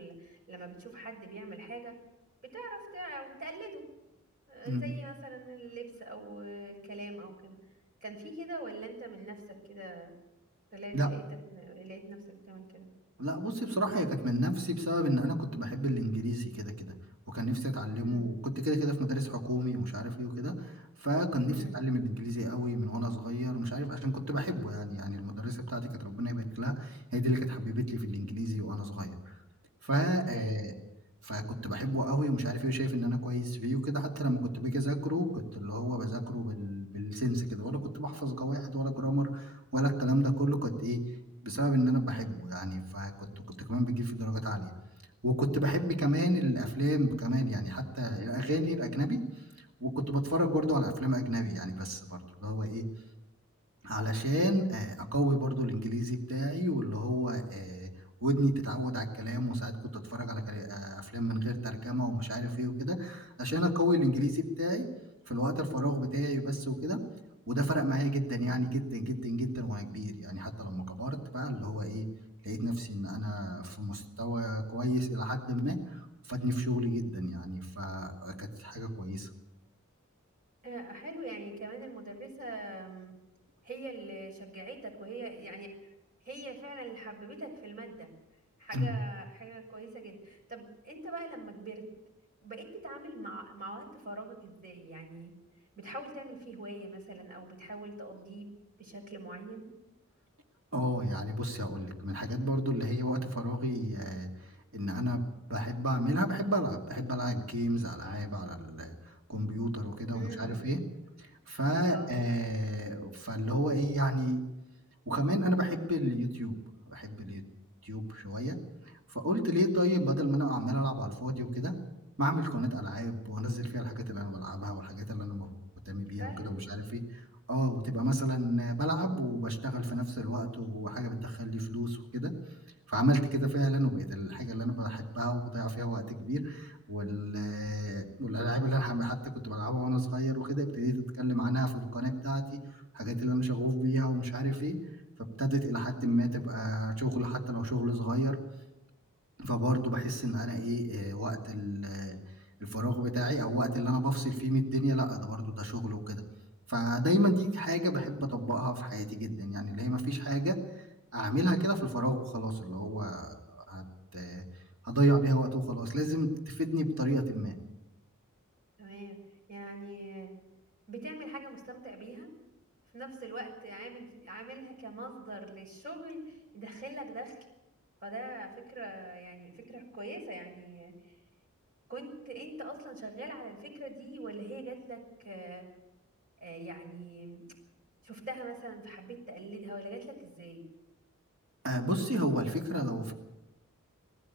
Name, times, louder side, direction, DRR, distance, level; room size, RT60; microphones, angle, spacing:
voice 1, 0.0-1.9 2.5-3.8 4.5-7.6 8.0-10.1 10.7-11.2 11.5-12.9 18.0-18.3 21.5-21.8 30.3-30.6 80.6-83.1 83.6-85.9 86.2-88.1 88.6-91.8 92.4-95.3 95.8-98.5 98.8-99.7 110.0-110.6 111.9-112.2 126.1-126.5 168.8-169.2 169.5-170.3 170.9-172.3 172.9-177.4 178.0-180.9 181.9-185.0 185.2-185.7 186.4-187.5 188.0-190.7, right 2 dB, 40° right, 0 dB, 6.3 m, -43 dB
voice 2, 13.2-16.9 17.3-20.7 21.0-29.3 29.8-30.7 31.2-41.0 41.4-43.1 43.5-44.7 45.2-49.2 49.8-52.8 53.8-57.9 58.2-59.7 60.1-64.8 65.3-67.0 67.5-72.1 72.4-79.3 88.7-88.9 100.7-104.3 104.7-105.2 105.5-110.8 111.2-114.4 115.1-116.6 116.9-117.4 117.8-118.6 119.1-121.7 122.2-125.5 125.9-127.0 127.5-132.3 132.9-139.2 139.4-142.6 142.9-144.8 145.4-148.4 149.4-152.2 152.6-156.2 156.7-160.6 161.1-163.8 164.1-164.4 164.8-167.5 191.6-193.1, equal, 70° right, 3 dB, 2.7 m, -31 dB
19.5 x 16.0 x 8.5 m, 0.94 s
head